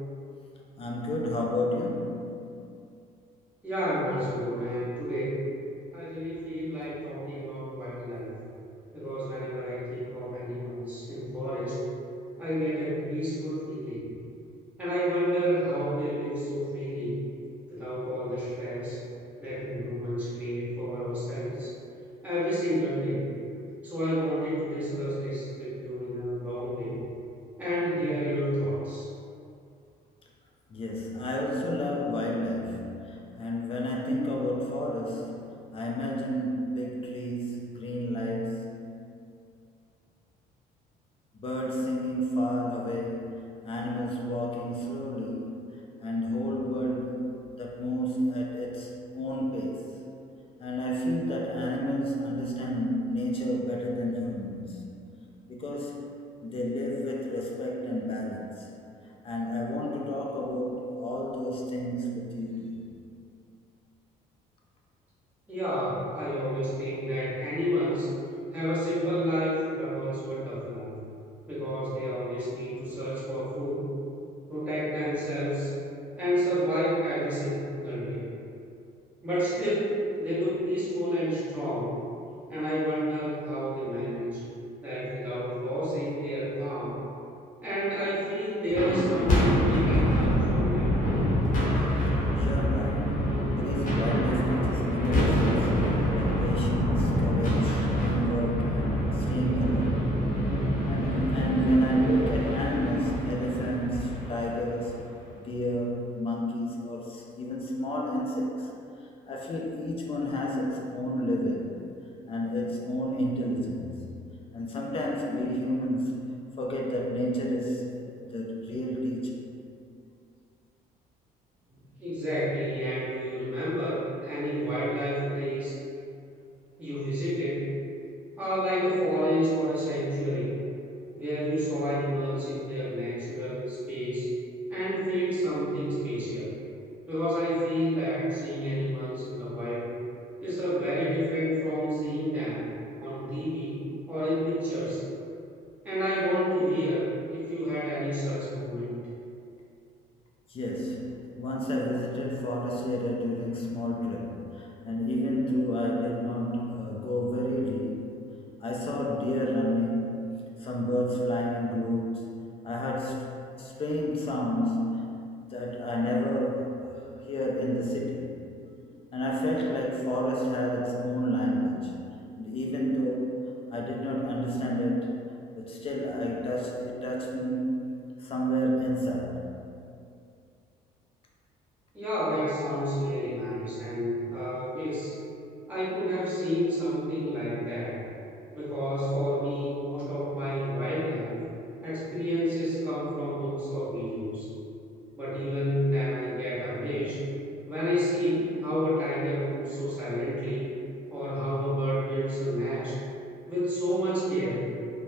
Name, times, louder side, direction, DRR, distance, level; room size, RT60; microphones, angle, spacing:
voice 1, 0.8-2.4 30.7-38.9 41.3-45.7 46.0-47.2 47.6-49.8 50.6-55.0 55.5-56.1 56.4-58.7 59.2-62.8 92.3-100.1 100.9-105.0 105.4-108.7 109.3-111.8 112.3-114.0 114.5-116.2 116.6-119.4 150.5-158.1 158.6-162.3 162.6-163.2 163.6-167.0 167.3-168.4 169.1-171.9 172.4-173.4 173.7-175.2 175.5-177.7 178.2-179.4, equal, 35° left, -1 dB, 0.4 m, -30 dB
voice 2, 3.6-5.3 5.9-8.3 8.9-11.8 12.4-14.1 14.8-17.2 17.7-19.0 19.4-21.7 22.2-23.2 23.8-27.0 27.6-29.1 65.5-68.1 68.5-71.0 71.5-73.9 74.5-75.7 76.2-78.3 79.2-81.9 82.5-84.4 84.8-87.0 87.6-91.0 122.0-125.7 126.8-127.7 128.4-130.5 131.1-134.3 134.7-136.5 137.1-139.9 140.4-142.7 143.0-145.0 145.8-149.0 181.9-185.2 185.7-188.0 188.5-191.4 191.8-194.5 195.2-197.2 197.7-200.7 201.1-203.0 203.5-204.6, equal, 10° right, -11 dB, 0.9 m, -30 dB
sound 1, 88.7-105.1, equal, 50° left, 0.8 m, -26 dB
2.6 x 2.1 x 3.2 m, 2.5 s
cardioid pair, 110°, 17 cm